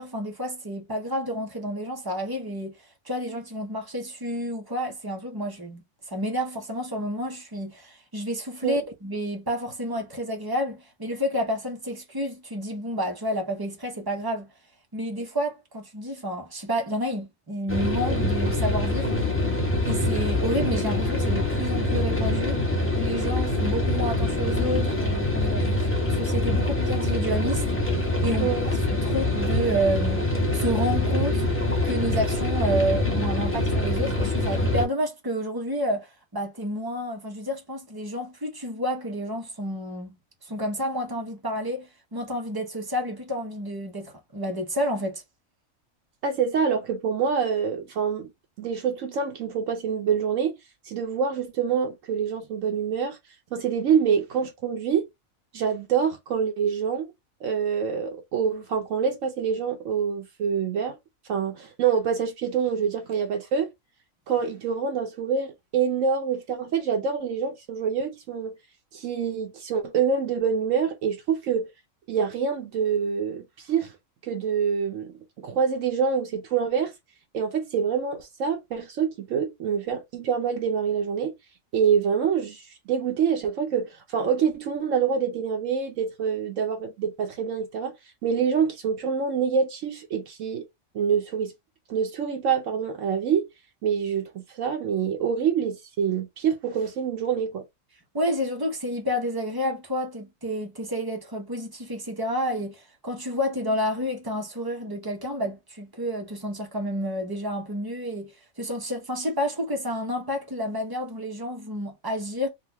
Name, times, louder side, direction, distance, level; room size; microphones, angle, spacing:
voice 1, 0.0-2.8 3.0-14.5 14.9-19.2 19.8-22.6 22.9-25.8 26.1-31.4 31.8-40.2 40.4-45.2 98.1-112.5, equal, 25° right, 0.5 m, -30 dB
sound 1, 17.7-34.8, left 1 dB, 10° left, 0.8 m, -25 dB
voice 2, 46.2-48.3 48.6-50.6 50.8-53.2 53.5-55.1 55.5-57.1 57.4-61.0 61.3-63.7 64.3-68.5 68.9-71.7 72.1-73.9 74.2-76.9 77.3-81.3 81.7-87.9 88.2-90.6 90.9-91.5 91.9-93.5 93.8-97.6, right 6 dB, 75° right, 1.0 m, -26 dB
3.9 x 2.2 x 2.8 m
omnidirectional pair, 1.4 m